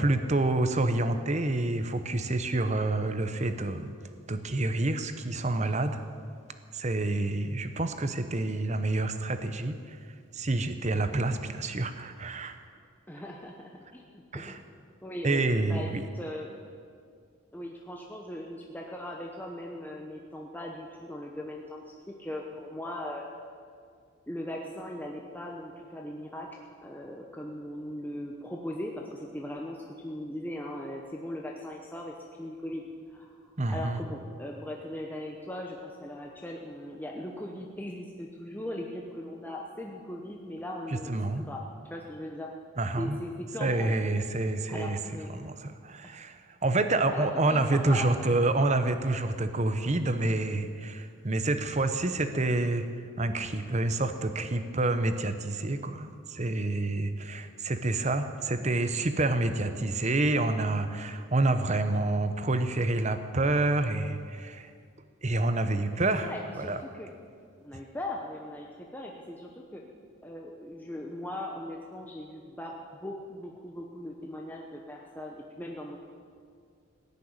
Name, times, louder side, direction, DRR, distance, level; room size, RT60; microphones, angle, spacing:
voice 1, 0.0-3.9 4.3-6.0 6.7-10.0 10.3-12.6 14.3-14.6 15.2-16.0 33.6-34.0 40.9-41.5 42.8-43.2 43.6-52.9 53.2-64.7 65.2-66.8, right 2 dB, 30° right, 9 dB, 0.8 m, -28 dB
voice 2, 13.1-14.5 15.0-16.5 17.5-23.3 24.3-26.5 26.8-32.9 33.1-41.6 41.9-42.5 43.0-44.0 44.7-45.3 46.0-46.1 47.1-48.3 59.7-60.0 66.2-67.1 67.6-69.8 70.2-72.7 73.0-76.0, left 1 dB, 10° left, 0 dB, 0.8 m, -39 dB
17.0 x 6.8 x 9.7 m, 2.2 s
head